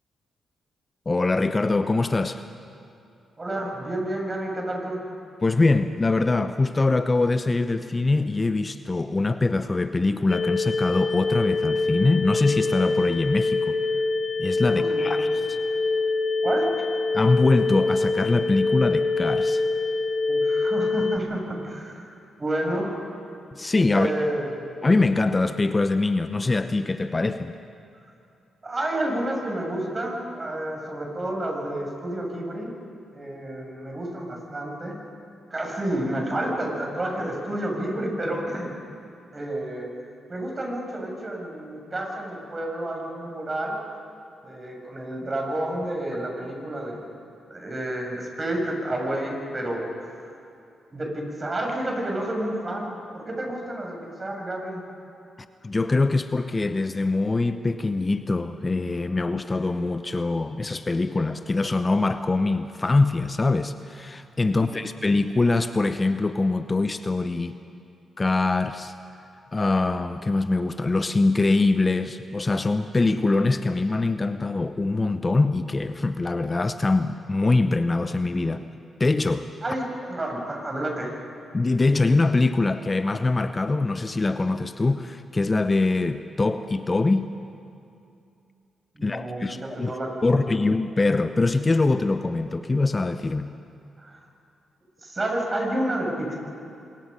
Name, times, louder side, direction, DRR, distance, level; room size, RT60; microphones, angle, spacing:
voice 1, 1.1-2.5 5.4-13.8 14.4-15.6 17.1-19.6 23.5-24.1 24.8-27.6 55.6-67.6 68.2-68.9 69.5-78.7 79.0-79.5 81.5-87.3 89.0-89.9 90.2-93.5, left 3 dB, 30° left, 10 dB, 0.8 m, -23 dB
voice 2, 3.4-5.1 14.7-15.2 16.4-16.7 20.3-22.1 22.4-23.1 23.9-24.7 28.6-32.7 33.1-35.0 35.5-38.7 39.3-39.9 40.3-43.8 44.4-47.1 47.5-50.1 50.9-54.8 64.6-64.8 79.6-81.1 88.9-90.4 94.0-94.2 95.0-96.3, right 1 dB, 35° right, 0 dB, 7.1 m, -30 dB
sound 1, 10.3-21.2, left 3 dB, 55° left, 1.2 m, -25 dB
25.5 x 22.0 x 5.4 m, 2.6 s
hypercardioid pair, 45°, 0 cm